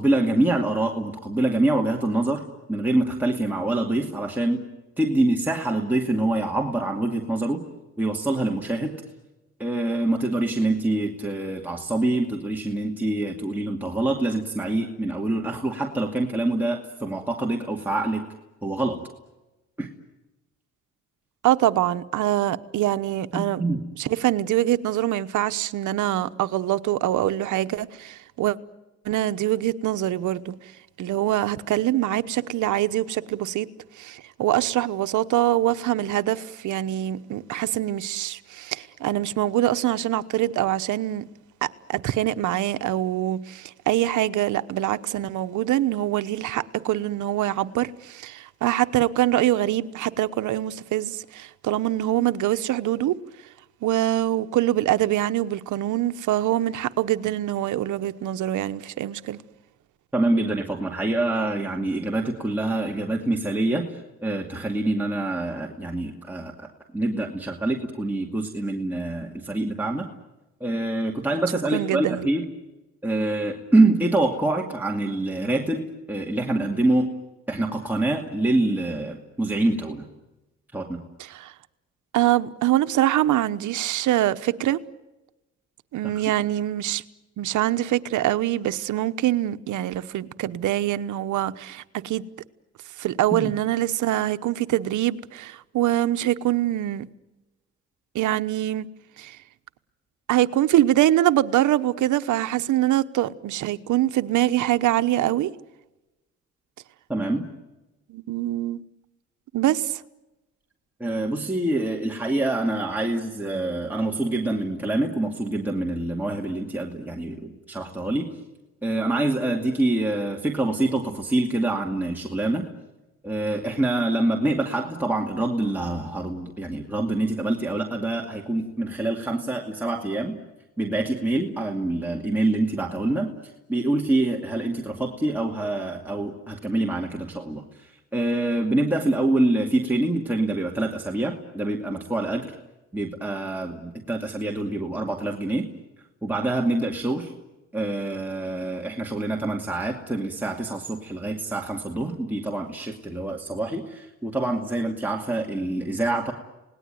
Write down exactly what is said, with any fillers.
متقبلة جميع الآراء ومتقبلة جميع وجهات النظر من غير ما تختلفي مع ولا ضيف، علشان تدي مساحة للضيف ان هو يعبر عن وجهة نظره ويوصلها للمشاهد. آه، ما تقدريش ان انت تعصبي، ما تقدريش ان انت تقولي له انت غلط، لازم تسمعيه من اوله لاخره حتى لو كان كلامه ده في معتقدك او في عقلك هو غلط. اه طبعا، آه يعني انا شايفة ان دي وجهة نظره، ما ينفعش ان انا اغلطه او اقول له حاجة. وانا دي وجهة نظري برضو، اللي هو هتكلم معاه بشكل عادي وبشكل بسيط، واشرح ببساطة وافهم الهدف. يعني حاسة اني مش انا مش موجودة اصلا عشان اعترض او عشان أ- اتخانق معاه او اي حاجة. لا بالعكس، انا موجودة ان هو ليه الحق كله ان هو يعبر، آه، حتى لو كان رأيه غريب، حتى لو كان رأيه مستفز، طالما ان هو ما تجاوزش حدوده و- وكله بالادب يعني وبالقانون، فهو من حقه جدا ان هو يقول وجهة نظره، يعني مفيش اي مشكلة. تمام جدا يا فاطمة، الحقيقة يعني إجاباتك كلها إجابات مثالية. آه، تخليني إن أنا يعني آه، نبدأ نشغلك وتكوني جزء من آه، الفريق بتاعنا. آه، كنت عايز بس شكرا أسألك سؤال جدا. أخير. آه، إيه توقعك عن الراتب آه، اللي إحنا بنقدمه إحنا كقناة للمذيعين بتوعنا بتوعنا؟ آه، هو انا بصراحة ما عنديش آه، فكرة. مم، تمام. يعني مش مش عندي فكرة قوي، بس ممكن يعني لو في كبداية ان هو اكيد في الاول ان انا لسه هيكون في تدريب، ومش هيكون يعني هيكون في البداية ان انا بتدرب وكده، فحاسة ان انا ط- مش هيكون في دماغي حاجة عالية قوي. تمام. مم، بس آه، بصي، آه، الحقيقة أنا عايز آه، أنا مبسوط جدا من كلامك ومبسوط جدا من المواهب اللي أنت قد- يعني شرحتها لي. آه، أنا عايز أديكي آه، فكرة بسيطة وتفاصيل كده عن الشغلانة. آه، إحنا لما بنقبل حد طبعا الرد اللي هرد يعني الرد إن أنت اتقبلتي أو لأ ده هيكون من خلال خمسة لسبعة أيام. بيتبعت لك ميل على ال- الإيميل اللي أنت بعته لنا، بيقول فيه هل أنت اترفضتي أو ه... أو هتكملي معانا كده إن شاء الله. آه، بنبدأ في الأول في تريننج. التريننج ده بيبقى ثلاث أسابيع، ده بيبقى مدفوع الأجر. بيبقى الثلاث أسابيع دول بيبقوا أربعة آلاف جنيه. وبعدها بنبدأ الشغل. آه، إحنا شغلنا ثماني ساعات من الساعة تسعة الصبح لغاية الساعة خمسة الظهر، دي طبعا الشيفت اللي هو الصباحي. وطبعا زي ما أنت عارفة الإذاعة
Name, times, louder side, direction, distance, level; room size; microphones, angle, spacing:
voice 1, 0.0-2.4 2.7-4.6 5.0-7.7 8.0-9.0 9.6-18.2 18.6-19.0 19.8-19.9 23.3-23.8 60.1-66.7 66.9-70.1 70.6-72.5 73.0-77.1 77.5-80.1 80.7-81.0 86.0-86.2 93.4-93.5 107.1-107.5 111.0-118.3 118.8-122.7 123.2-130.4 130.8-133.3 133.7-142.6 142.9-145.7 146.2-147.3 147.7-156.3, right 2 dB, 5° right, 2.4 m, -25 dB
voice 2, 21.4-23.6 24.0-28.6 29.0-30.5 31.0-33.7 34.0-41.2 41.6-53.1 53.8-59.4 71.7-72.3 81.2-81.5 82.1-84.8 85.9-87.0 87.4-92.3 93.0-97.1 98.1-98.9 99.2-99.4 100.3-105.5 108.1-108.8 109.5-110.0, right 13 dB, 75° right, 1.1 m, -24 dB
27.5 x 19.0 x 9.3 m
cardioid pair, 90°, 30 cm